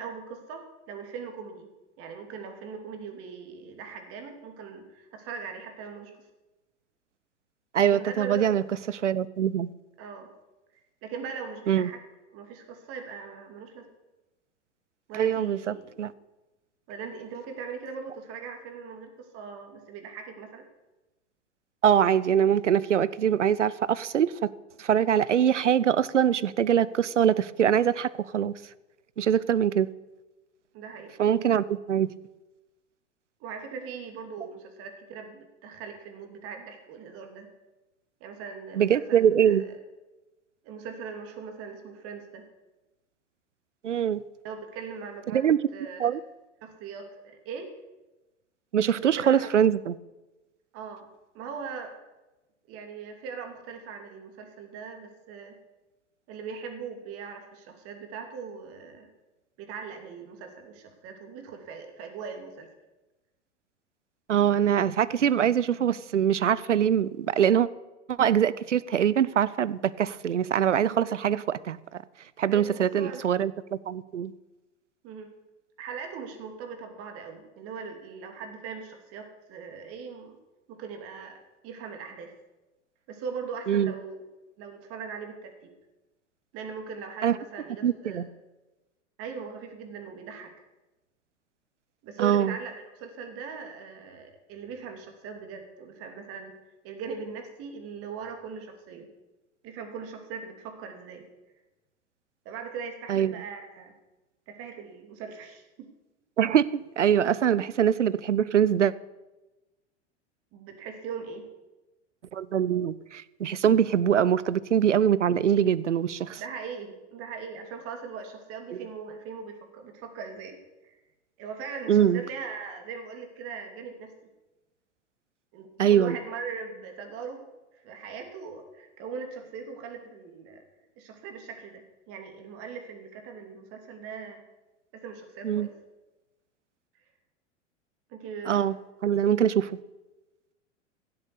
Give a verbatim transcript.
او بالقصه لو الفيلم كوميدي. يعني ممكن لو فيلم كوميدي وبيضحك جامد ممكن اتفرج عليه حتى لو ملوش قصه. ايوه، لكن بقى لو تتغاضي عن القصة شوية لو فيلم. اه لكن بقى لو مش امم بيضحك ومفيش قصه يبقى ملوش لازمه. ولا ايوه انتي بالظبط، لا. ولا انت انت ممكن تعملي كده برضه، تتفرجي على فيلم من غير قصه بس بيضحكك مثلا؟ اه عادي، انا ممكن، انا في اوقات كتير ببقى عايزه عارفه افصل، فاتفرج على اي حاجه اصلا مش محتاجه لا قصه ولا تفكير، انا عايزه اضحك وخلاص، مش عايزه اكتر من كده. ده حقيقي. فممكن اعمل عادي. وعلى فكره في برضه مسلسلات كتيره بتدخلك في المود بتاع الضحك والهزار ده. يعني مثلا بجد زي مسلسل ايه؟ آه، المسلسل المشهور مثلا اللي اسمه فريندز ده، امم لو بيتكلم عن مجموعه صدقني ما شفتوش آه، خالص. شخصيات. ايه؟ ما شفتوش بيتكلم عن خالص فريندز ده. اه ما هو يعني في آراء مختلفة عن المسلسل ده، بس آه، اللي بيحبه بيعرف الشخصيات بتاعته، آه، بيتعلق بالمسلسل والشخصيات وبيدخل في في أجواء المسلسل. اه انا ساعات كتير ببقى عايزه اشوفه، بس مش عارفه ليه، ب- لان هو هو اجزاء كتير تقريبا، فعارفه بكسل يعني، بس انا ببقى عايزه اخلص الحاجه في وقتها. ف- بحب ايوه المسلسلات بس هو الصغيره اللي بتخلص على طول. مم. حلقاته مش مرتبطة ببعض قوي، اللي هو لو حد فاهم الشخصيات آه، ايه ممكن يبقى يفهم الأحداث. بس هو برضو أحسن امم لو لو نتفرج عليه بالترتيب، لأن ممكن لو انا حد فاكره مثلا خفيف كده. إجازة. أيوه هو خفيف جدا وبيضحك. بس هو اللي اه بيتعلق بالمسلسل ده آه، اللي بيفهم الشخصيات بجد، وبيفهم مثلا الجانب النفسي اللي ورا كل شخصية، بيفهم كل شخصية بتفكر ازاي، فبعد كده يستحمل ايوه. بقى تفاهة المسلسل. ايوه، اصلا انا بحس الناس اللي بتحب فريندز ده بتحسيهم ايه؟ بفضل ليهم، بحسهم بيحبوه او مرتبطين بيه قوي ومتعلقين بيه جدا ده وبالشخص. حقيقي ده حقيقي عشان خلاص الوقت الشخصيات دي فهموا فهموا بيفكر بتفكر ازاي. هو فعلا امم الشخصيات ليها زي ما بقول لك كده جانب نفسي. كل ايوه. واحد مر بتجارب في حياته كونت شخصيته وخلت ال- الشخصية بالشكل ده. يعني المؤلف اللي كتب المسلسل ده رسم الشخصيات امم كويس. انتي اه حلو ده، ممكن اشوفه.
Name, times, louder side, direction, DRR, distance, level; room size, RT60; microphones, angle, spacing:
voice 1, 0.0-1.7 2.0-6.1 7.8-8.5 10.0-10.3 11.0-12.0 12.3-13.9 15.1-15.9 16.9-20.6 30.7-31.1 33.4-37.5 38.2-39.7 40.6-42.4 44.4-45.4 45.7-46.2 46.6-47.7 48.9-49.5 50.7-51.0 51.3-51.9 52.7-55.5 56.3-59.1 59.6-62.7 72.5-73.2 75.0-75.3 75.8-80.4 80.7-82.3 83.1-84.2 84.6-85.5 86.5-88.2 89.2-90.5 92.0-96.5 96.8-99.1 99.6-101.2 102.4-103.9 104.5-105.9 110.5-111.4 116.3-120.6 120.8-120.9 121.4-124.1 125.5-127.5 127.7-130.6 131.0-134.4 134.9-135.7 138.1-138.7, right 5 dB, 40° right, 5 dB, 2.9 m, -40 dB
voice 2, 7.7-9.7 11.7-11.9 15.2-16.1 21.8-24.5 24.8-28.5 29.2-29.9 31.2-32.1 38.8-39.6 43.8-44.2 45.3-45.6 46.0-46.2 48.7-49.9 64.3-67.7 68.1-72.0 72.4-74.3 83.7-83.9 87.2-87.4 87.8-88.3 92.2-92.5 103.1-103.3 106.4-108.9 112.3-116.4 121.9-122.2 125.8-126.2 135.4-135.7 138.5-138.7 139.0-139.7, right 9 dB, 80° right, 19 dB, 0.7 m, -23 dB
16.0 x 7.9 x 8.3 m, 1.1 s
figure-of-eight pair, 90°, 36 cm